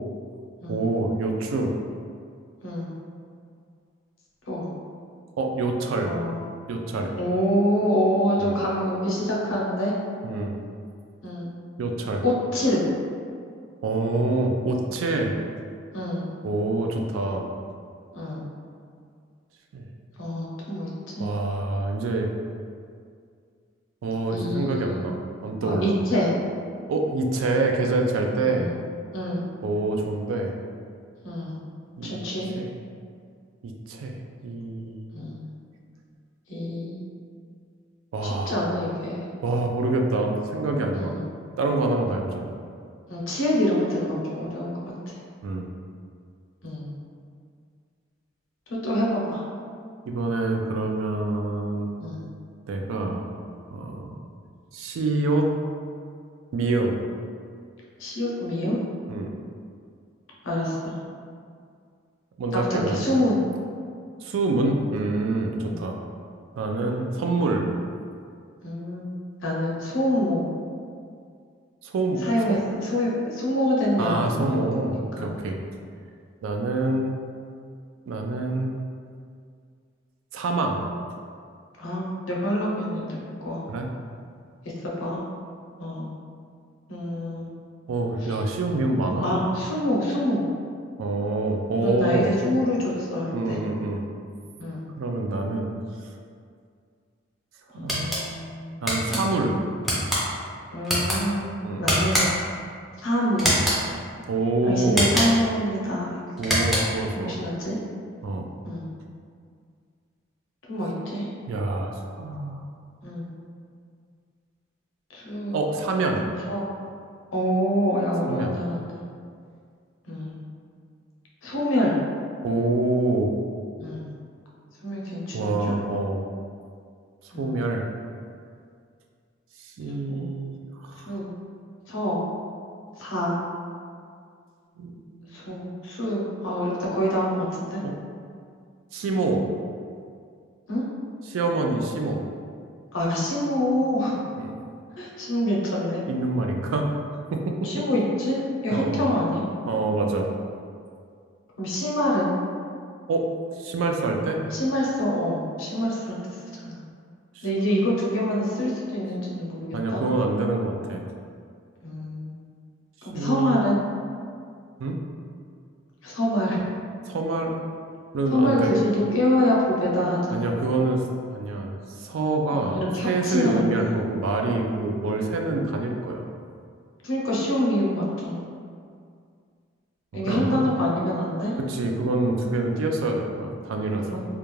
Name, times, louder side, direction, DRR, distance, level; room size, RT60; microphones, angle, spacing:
voice 1, 0.7-1.7 5.4-6.1 6.7-7.1 8.4-8.6 10.2-10.5 11.8-12.2 13.8-15.3 16.4-17.5 19.7-19.9 21.2-22.3 24.0-26.0 26.9-28.7 29.6-30.5 32.0-32.2 32.5-32.7 33.6-34.2 34.4-35.0 38.1-38.5 39.4-41.1 41.6-42.4 45.4-45.7 50.1-51.9 52.7-53.3 53.7-54.1 54.7-55.5 56.5-57.0 59.1-59.3 62.4-63.1 64.2-66.0 66.6-67.7 71.8-72.6 74.0-75.6 76.4-77.1 78.1-78.7 80.3-80.8 83.7-83.9 87.9-89.4 91.0-92.3 93.3-94.0 95.0-95.7 97.8-98.1 98.8-99.6 101.6-101.8 104.3-105.0 106.4-107.4 108.2-108.5 111.5-112.7 115.5-116.2 118.3-118.5 122.4-123.3 125.3-126.2 127.4-127.9 129.6-130.5 130.8-131.1 134.8-135.6 137.8-137.9 138.9-139.4 141.3-142.2 144.4-144.5 146.1-146.9 147.3-147.8 148.7-149.0 149.7-150.3 153.1-153.3 153.6-154.4 157.4-157.5 159.7-161.0 163.1-163.6 164.8-165.0 167.1-167.5 168.1-168.8 170.3-171.0 171.3-176.3 180.2-180.6 181.7-184.2, right 2 dB, 85° right, 3 dB, 0.3 m, -26 dB
voice 2, 6.1-6.4 7.2-9.9 11.2-11.5 12.2-12.8 15.9-16.3 18.1-18.4 20.2-20.9 21.1-21.3 24.3-25.1 25.6-26.3 28.5-28.7 29.1-29.4 31.2-31.6 32.0-32.5 35.1-35.4 36.5-37.0 38.2-39.2 40.9-41.2 43.1-44.9 46.6-46.9 48.7-49.4 52.0-52.2 58.0-58.8 60.4-61.0 62.5-63.5 65.6-65.8 68.6-69.1 69.4-70.5 72.2-75.4 81.8-83.6 84.8-85.2 85.8-86.1 86.9-87.5 88.3-88.4 89.0-90.4 91.8-93.6 94.6-94.8 97.8-98.7 99.1-99.2 100.7-102.2 103.0-103.6 104.6-106.3 107.1-107.8 108.6-108.9 110.7-111.3 113.0-113.3 115.1-115.6 116.5-116.6 117.3-118.9 120.0-120.4 121.4-122.0 123.8-124.1 124.8-125.8 127.3-127.6 130.1-130.3 131.0-131.3 131.9-132.2 133.0-133.4 135.3-137.8 140.7-140.8 142.9-144.2 145.0-146.0 147.6-148.4 148.6-149.5 151.6-152.3 154.5-156.2 156.6-156.8 157.4-160.0 161.8-162.4 163.0-163.8 166.0-166.7 168.3-170.5 172.5-173.9 177.0-178.4 180.1-181.6 184.0-184.2, equal, 80° left, -4 dB, 0.6 m, -26 dB
sound 1, 97.9-98.2 98.9-99.2 99.8-100.2 100.8-101.2 101.9-102.5 103.4-103.8 104.9-105.5 106.4-107.0, equal, ahead, 0.3 m, -24 dB
2.4 x 2.2 x 3.0 m, 2.2 s
head